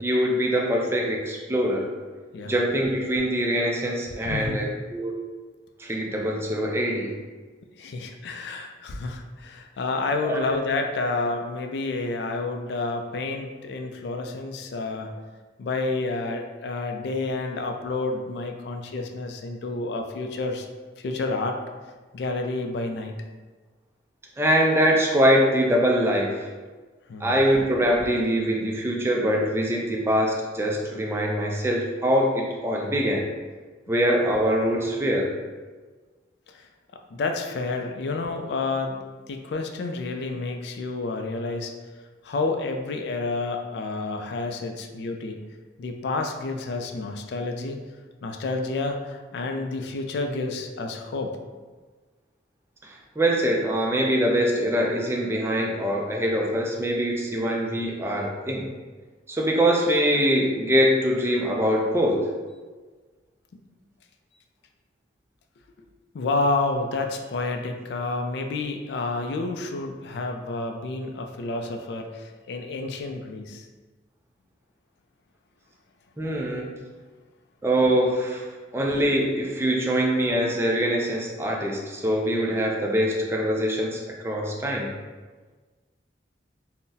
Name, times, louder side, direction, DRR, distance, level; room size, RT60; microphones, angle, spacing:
voice 1, 0.0-1.8 2.4-5.1 5.8-7.1 10.2-10.4 24.4-26.5 27.2-33.2 33.9-35.3 52.8-58.6 59.3-62.3 76.2-76.7 77.6-78.4 78.7-84.9, equal, 15° right, -1 dB, 0.3 m, -23 dB
voice 2, 4.2-4.7 7.8-15.1 15.6-20.7 21.0-21.6 22.1-23.1 27.1-27.4 36.5-36.7 37.1-41.7 42.2-45.4 45.8-47.8 48.2-51.4 63.5-63.6 66.1-73.6, left 3 dB, 60° left, 4 dB, 0.3 m, -29 dB
3.8 x 2.1 x 2.6 m, 1.4 s
head